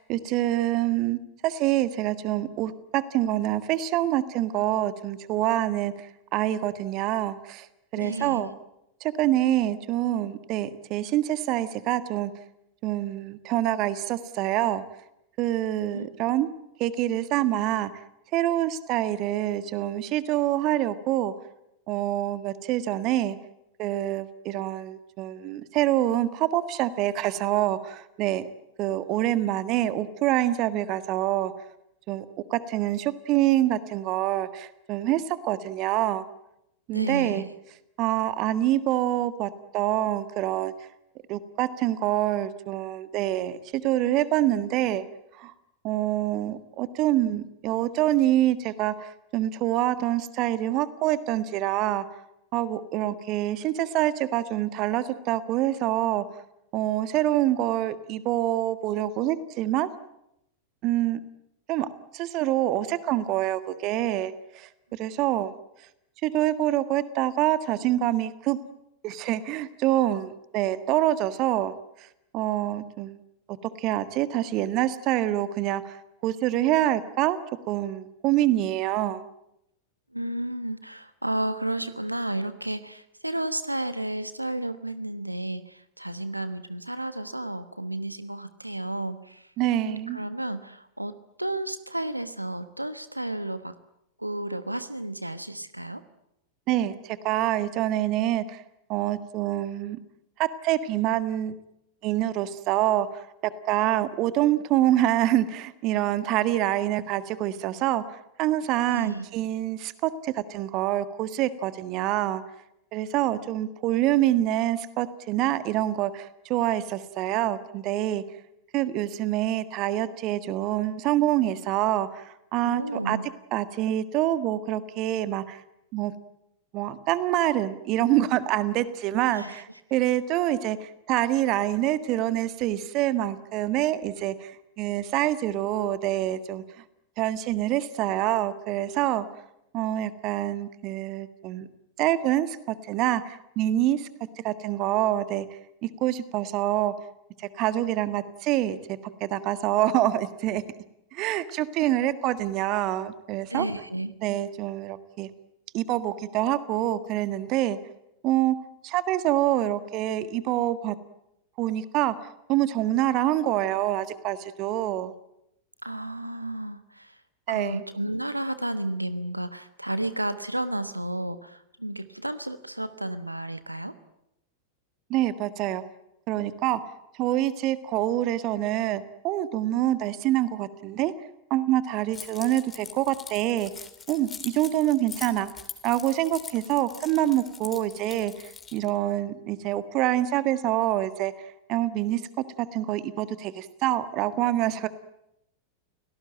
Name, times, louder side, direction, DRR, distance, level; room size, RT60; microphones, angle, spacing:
voice 1, 0.0-7.7 7.9-8.5 9.0-12.3 12.8-14.8 15.4-16.5 16.8-17.9 18.3-21.3 21.9-23.4 23.8-28.5 28.8-31.5 32.1-36.2 36.9-37.4 38.0-40.7 41.3-45.0 45.4-45.5 45.8-52.0 52.5-56.2 56.7-59.9 60.8-61.2 61.7-61.9 62.1-65.5 66.2-68.6 69.0-71.7 72.3-73.2 73.8-76.0 76.2-77.4 77.7-79.2 89.6-90.2 96.7-98.6 98.9-100.0 100.4-101.6 102.0-103.2 103.7-112.4 112.9-118.2 118.7-123.2 123.5-125.6 125.9-126.1 126.7-136.6 137.2-139.3 139.7-141.7 142.0-144.1 144.4-145.4 146.0-146.9 147.4-148.8 149.2-150.6 151.1-153.7 154.2-155.3 155.7-157.8 158.2-158.6 158.8-160.9 161.6-165.1 167.5-167.8 175.1-175.8 176.3-176.8 177.2-181.1 181.5-183.7 184.1-185.5 185.8-192.2 192.6-194.9, right 13 dB, 40° right, 13 dB, 1.6 m, -26 dB
voice 2, 8.0-8.5 15.9-16.1 36.9-37.5 80.1-89.5 89.8-93.7 94.2-96.0 108.9-109.3 122.6-123.3 129.3-129.6 153.5-154.1 165.8-167.2 167.5-173.9, right 1 dB, 85° right, 13 dB, 1.2 m, -32 dB
Keys jangling, 182.1-188.9, left 6 dB, 20° left, 3.1 m, -42 dB
29.5 x 18.0 x 9.0 m, 0.82 s
figure-of-eight pair, 90°, 0 cm